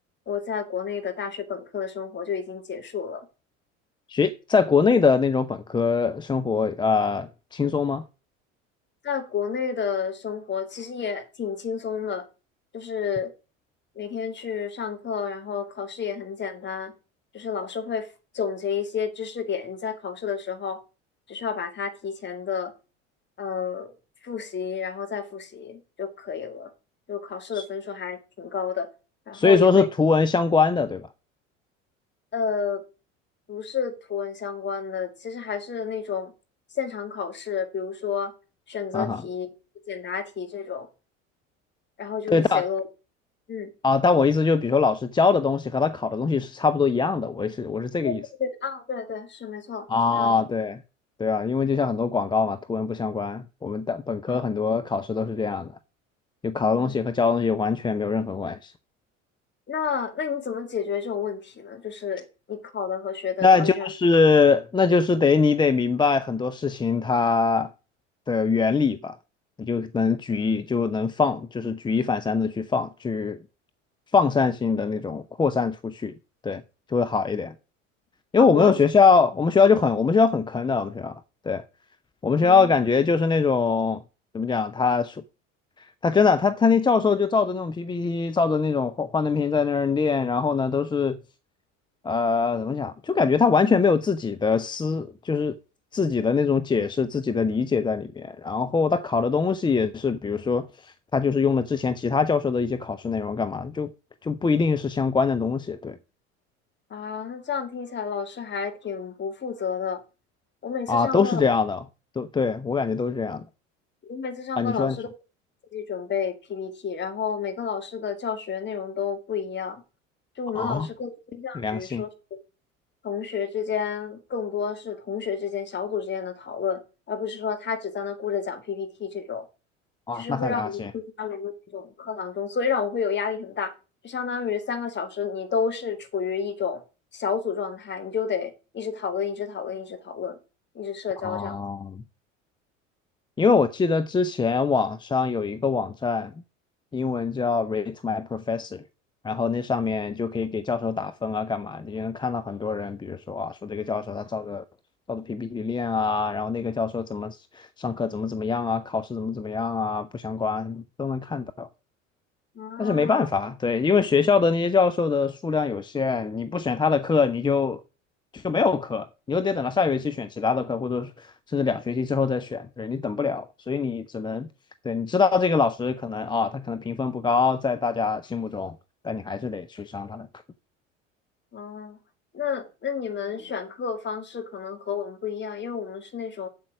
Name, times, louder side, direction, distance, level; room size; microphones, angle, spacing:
voice 1, 0.3-3.3 9.0-12.3 12.7-13.3 14.0-16.9 17.3-18.1 18.3-20.8 21.3-22.7 23.4-23.9 24.2-26.7 27.1-28.9 29.3-29.9 32.3-32.8 33.5-36.3 36.7-38.3 38.7-39.5 39.9-40.9 42.0-42.8 43.5-43.7 48.0-48.1 48.4-50.3 54.3-54.4 54.7-54.8 56.6-56.9 59.7-63.9 78.4-78.8 82.4-82.7 106.9-110.0 110.6-111.5 114.1-115.1 115.7-119.8 120.4-122.1 123.0-126.8 127.1-129.5 130.2-133.7 134.0-136.8 137.1-140.4 140.8-141.6 162.6-163.3 181.5-182.0 182.3-186.5, left 6 dB, 25° left, 2.2 m, -30 dB
voice 2, 4.1-8.0 27.5-27.6 29.3-31.1 38.9-39.2 42.3-42.6 43.8-48.2 49.9-50.8 51.2-55.7 56.4-58.7 63.4-67.7 68.3-69.2 69.6-73.4 74.1-76.2 76.4-76.6 76.9-77.5 78.3-81.2 81.5-81.6 82.2-84.0 84.3-85.2 85.8-91.2 92.0-95.5 95.9-103.9 104.2-106.0 110.9-111.8 112.2-113.4 114.6-115.0 120.5-120.9 121.5-122.0 130.1-130.9 141.2-142.0 143.4-146.3 146.9-148.8 149.2-154.6 155.1-161.7 162.8-167.8 168.3-174.5 174.8-178.8 179.0-180.3, left 5 dB, 10° left, 0.5 m, -23 dB
8.0 x 7.5 x 6.0 m
figure-of-eight pair, 70°, 39 cm